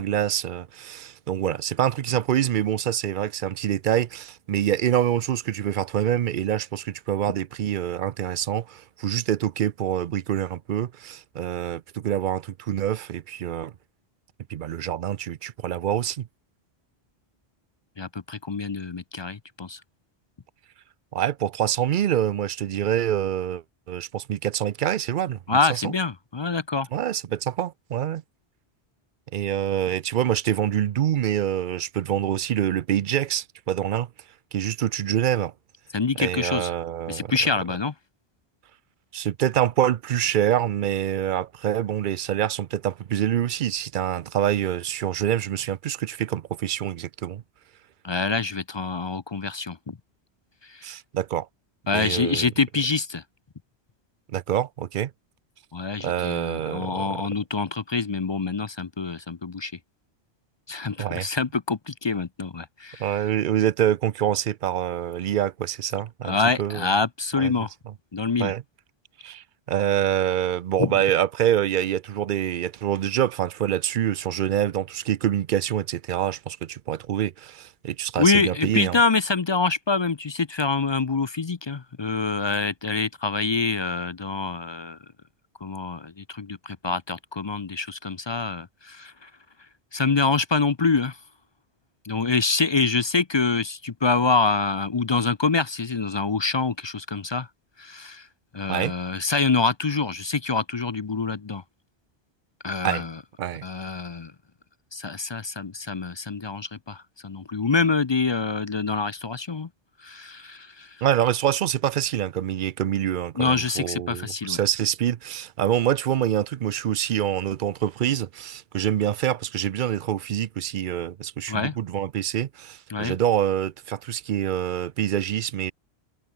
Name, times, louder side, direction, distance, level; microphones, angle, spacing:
voice 1, 0.0-13.7 14.5-16.3 21.1-25.9 26.9-28.2 29.3-34.1 34.5-35.5 36.2-37.3 39.1-47.4 50.8-51.5 51.9-52.5 54.3-55.1 56.0-57.0 61.0-61.3 63.0-66.9 67.4-67.5 68.4-68.6 69.2-79.0 98.7-98.9 102.8-103.0 103.4-103.6 111.0-125.7, right 11 dB, 55° right, 0.6 m, -26 dB
voice 2, 18.0-19.8 25.5-26.9 35.9-36.7 37.1-37.9 48.0-50.0 50.6-50.9 51.9-53.2 55.7-59.7 60.7-63.0 66.2-67.7 68.1-68.5 70.8-70.9 78.2-85.0 85.6-89.3 89.9-91.2 92.0-97.5 97.8-98.3 98.5-101.6 102.6-103.2 103.6-104.3 104.9-109.7 110.0-111.0 113.4-114.6 121.5-121.7 122.9-123.2, left 4 dB, 35° left, 0.5 m, -26 dB
omnidirectional pair, 1.1 m